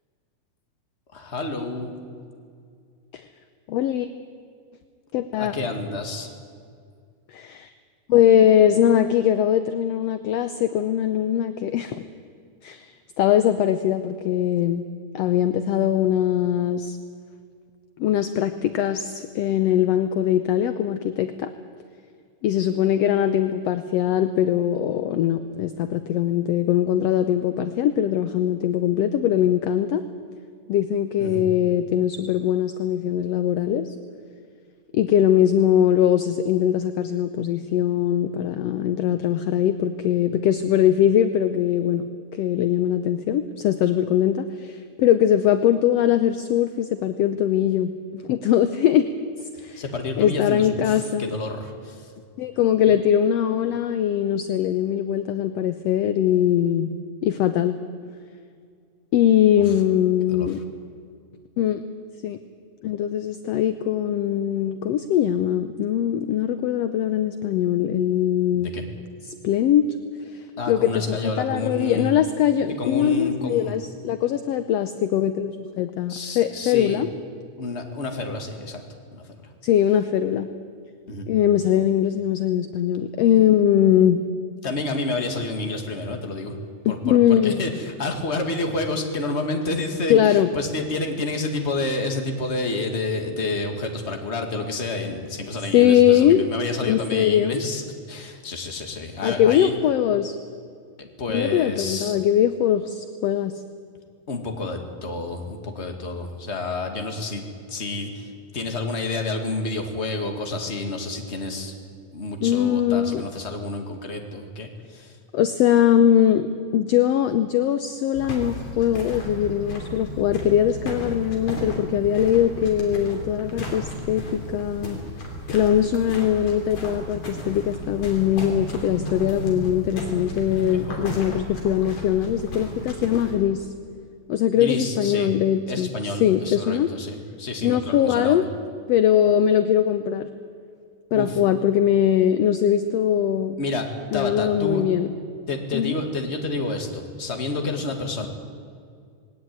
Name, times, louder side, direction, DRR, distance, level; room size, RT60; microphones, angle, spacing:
voice 1, 1.1-1.9 5.4-6.3 31.2-31.4 49.8-52.1 60.3-60.5 68.5-68.8 70.6-72.2 72.8-73.8 76.1-77.0 77.6-78.8 79.1-79.3 81.1-81.3 84.6-86.5 86.9-97.8 98.1-99.8 101.0-102.2 104.3-107.4 107.7-111.7 112.1-115.2 130.9-131.1 134.5-135.3 135.7-138.4 141.1-141.4 143.6-144.8 145.5-148.3, left 2 dB, 25° left, 4 dB, 1.9 m, -29 dB
voice 2, 3.7-4.1 5.1-5.5 7.3-7.7 8.1-12.1 12.6-12.9 13.2-14.9 15.1-17.0 18.0-21.5 22.4-30.0 30.7-33.9 34.9-49.1 49.6-49.8 50.2-51.3 52.4-56.9 57.2-57.8 59.1-60.6 61.6-61.8 62.2-62.4 62.8-68.7 69.4-69.9 70.7-77.1 79.6-80.5 81.3-84.2 86.8-87.6 90.1-90.5 95.7-96.5 96.8-97.6 99.2-100.4 101.3-103.6 112.4-113.2 115.3-116.5 116.7-125.0 125.5-133.7 134.3-136.9 137.6-138.5 138.9-140.3 141.1-143.6 144.1-145.1 145.7-145.9, left 10 dB, 75° left, 10 dB, 1.5 m, -21 dB
sound 1, 118.1-133.4, left 1 dB, 60° left, 4.7 m, -34 dB
20.0 x 18.0 x 9.5 m, 2.2 s
omnidirectional pair, 3.6 m